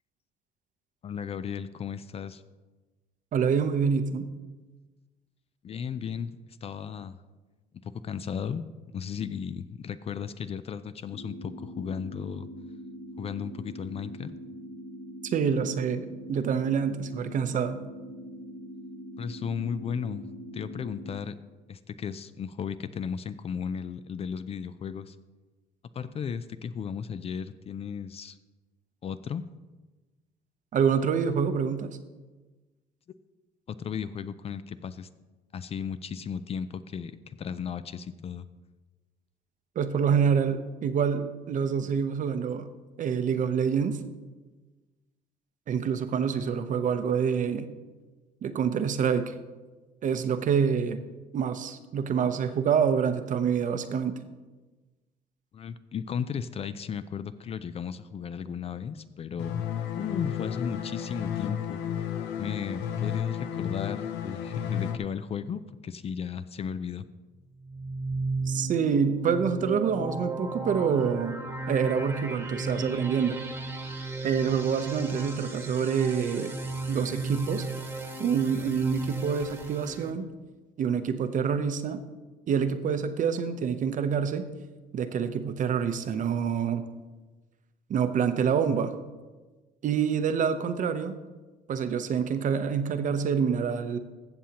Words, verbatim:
Hola Gabriel, ¿cómo estás? Hola, bien, muy bien, ¿y tú? Bien, bien. Estaba un poco cansado. No sé si recuerdas que ayer trasnochamos un poco jugando, jugando un poquito al Minecraft. Sí, lo sé. Yo también me levanté súper cansado. Pero estuvo muy bueno. Te iba a preguntar, este que es un hobby que tenemos en común, el, el de los videojuegos. Aparte de este que jugamos ayer, ¿tienes otro? ¿Algún otro videojuego, preguntas? Otro videojuego con el que pases así muchísimo tiempo que, que trasnoches y todo. Pues por lo general, igual los dos seguimos jugando eh, League of Legends. E incluso cuando sí solo juego algo de, de Counter-Strike. Es lo que más, lo que más he jugado durante toda mi vida, básicamente. Bueno, el Counter-Strike sí me acuerdo que lo llegamos a jugar alguna vez, pero uh, fue hace muchísimo tiempo. ¿Me podrías recordar de, de qué va el juego? Porque sí, ya se me olvidó. Sí, pues nosotros lo jugamos muy poco, pero era porque igual tú estabas aprendiendo. El juego básicamente se trata sobre dos equipos, un, un equipo de desactivación y un equipo terrorista, y el equipo de desactivación tiene que encargarse de que el equipo terrorista no, no plante la bomba. Y del lado contrario, pues ellos tienen que encar- encargarse de eliminar al,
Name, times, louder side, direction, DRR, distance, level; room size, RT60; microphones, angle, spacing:
voice 1, 1.0-2.4 5.6-7.2 7.8-8.7 8.9-12.5 13.2-14.3 16.9-17.0 19.2-20.3 20.5-21.4 21.7-25.2 25.9-28.4 29.0-29.4 33.7-35.1 35.5-38.5 55.5-59.7 59.9-61.8 62.4-67.1, left 7 dB, 35° left, 13 dB, 0.4 m, -35 dB
voice 2, 3.3-4.3 15.2-17.8 30.7-32.0 39.8-42.7 43.0-44.0 45.7-47.7 48.4-49.3 50.0-51.0 51.3-54.1 68.5-71.4 71.7-73.4 74.2-76.5 76.9-77.7 78.2-80.3 80.8-82.0 82.5-84.4 84.9-86.8 87.9-88.9 89.8-91.2 91.7-94.0, right 7 dB, 50° right, 10 dB, 0.7 m, -26 dB
sound 1, 11.1-21.1, equal, 65° left, 1.5 m, -43 dB
sound 2, 59.4-65.0, left 9 dB, 85° left, 0.7 m, -32 dB
sound 3, 67.6-80.1, right 3 dB, 10° right, 1.2 m, -34 dB
15.0 x 7.1 x 2.9 m, 1.2 s
cardioid pair, 110°, 17 cm